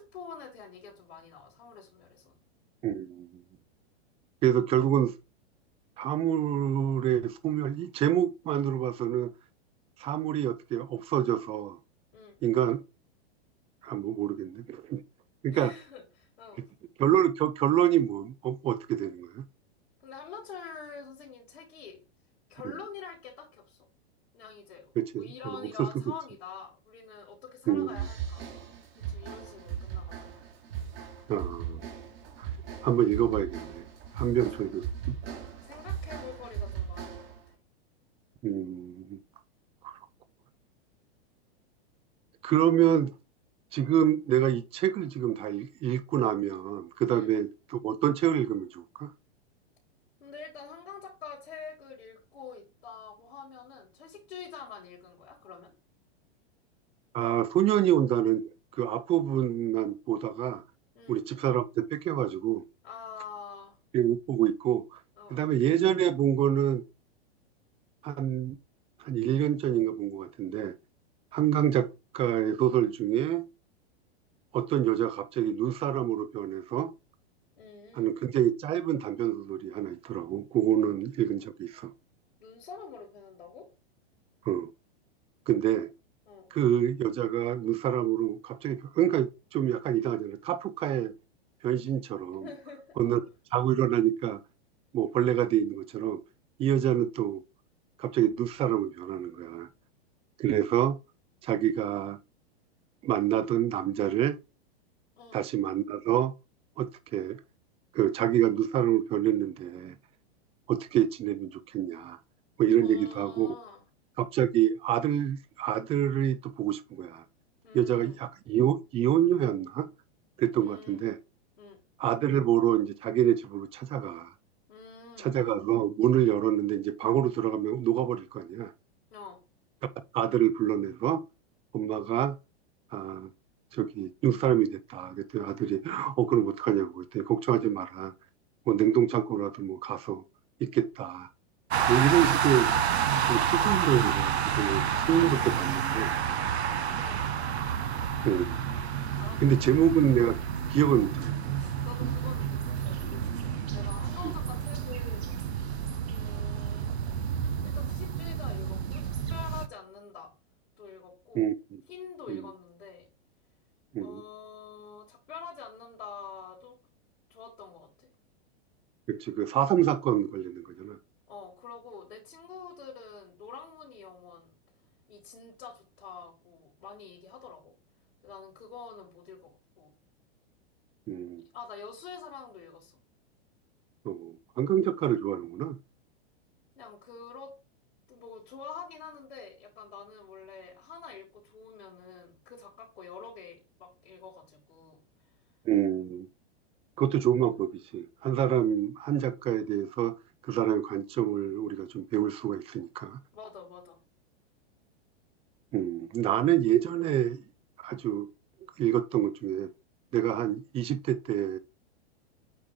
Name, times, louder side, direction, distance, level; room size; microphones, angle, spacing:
voice 1, 0.0-2.4 12.1-12.4 15.5-16.6 20.0-22.0 22.5-23.8 24.3-28.4 29.1-30.4 34.3-34.5 35.6-37.2 47.1-47.4 50.2-55.7 60.9-61.2 62.8-63.8 65.2-65.5 77.6-78.1 82.4-83.7 86.3-86.5 92.4-93.2 105.2-105.4 112.8-113.8 117.6-118.2 120.6-121.0 121.6-121.8 124.7-125.4 129.1-129.4 141.8-142.4 146.9-147.3 149.2-149.9 151.5-155.3 156.1-157.0 157.6-160.3 160.8-161.5 161.9-163.1 164.0-166.8 167.3-168.1 171.3-174.6 175.1-177.7 178.2-179.9 181.4-183.0 186.7-187.5 188.1-195.0 203.3-204.0, left 6 dB, 75° left, 3.3 m, -46 dB
voice 2, 2.8-3.3 4.4-5.1 6.0-9.3 10.0-11.8 12.4-12.8 13.8-15.0 15.4-15.7 17.0-19.4 25.0-25.9 27.7-27.9 31.3-31.8 32.4-32.5 32.8-33.8 34.2-35.2 38.4-39.2 39.8-39.9 42.4-43.1 43.7-49.1 57.1-58.5 58.8-60.6 61.1-62.6 63.9-65.0 65.3-66.8 68.0-68.6 69.0-70.8 71.3-73.5 74.5-76.9 78.0-81.9 84.5-84.7 85.5-85.9 86.5-91.1 91.6-92.5 93.0-93.2 93.5-94.4 94.9-96.2 96.6-97.4 98.0-99.7 100.4-101.0 101.4-102.2 103.0-104.4 105.3-106.3 106.8-107.4 107.9-110.0 110.7-112.2 112.6-113.5 114.2-117.2 117.7-119.9 120.4-121.2 122.0-124.3 125.2-128.7 130.1-131.2 131.7-132.4 132.9-133.3 133.7-138.1 138.7-140.2 140.6-141.3 141.9-142.7 143.3-146.1 148.2-148.6 149.4-150.4 150.7-151.5 161.3-161.8 162.3-162.4 163.9-164.2 169.1-171.0 181.1-181.4 184.0-185.8 195.7-196.3 197.0-200.2 200.5-203.2 205.7-207.4 207.8-208.3 208.8-209.7 210.1-211.6, right 11 dB, 20° right, 0.4 m, -27 dB
sound 1, 27.9-37.5, right 9 dB, 60° right, 2.2 m, -38 dB
sound 2, 141.7-159.7, right 9 dB, 85° right, 0.9 m, -29 dB
8.5 x 3.2 x 3.7 m
hypercardioid pair, 125°, 32 cm